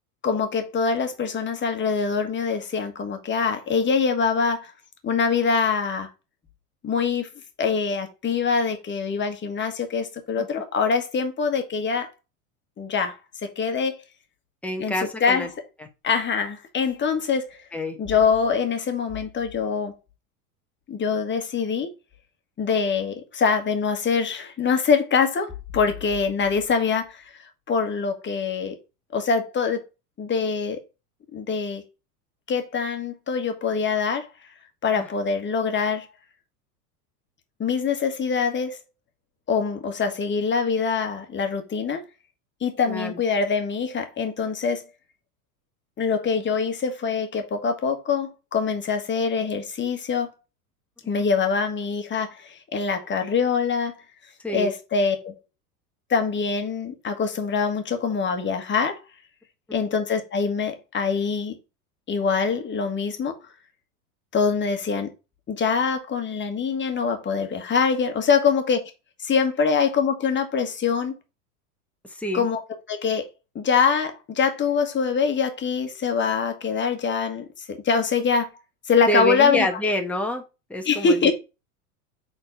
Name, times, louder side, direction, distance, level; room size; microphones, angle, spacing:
voice 1, 0.2-4.7 5.0-6.1 6.8-7.3 7.6-12.1 12.8-13.2 13.5-14.0 14.8-14.9 15.2-15.6 16.0-17.6 18.0-19.9 20.9-21.9 22.6-27.2 27.7-28.7 29.1-29.8 30.2-30.8 31.3-31.8 32.5-34.3 34.8-36.1 37.6-38.8 39.5-42.0 42.6-44.8 46.0-50.3 51.1-53.9 54.5-55.3 56.1-59.0 59.7-61.5 62.1-63.3 64.3-65.1 65.5-68.9 69.2-71.2 72.3-72.6 72.9-73.3 73.5-78.5 78.9-79.7 80.8-81.3, left 5 dB, 25° left, 1.5 m, -24 dB
voice 2, 14.6-15.5 17.7-18.0 35.0-35.1 42.9-43.2 54.4-54.7 72.1-72.4 79.1-80.4 80.7-81.3, equal, 5° left, 1.1 m, -27 dB
4.4 x 4.0 x 5.5 m
hypercardioid pair, 95°, 46 cm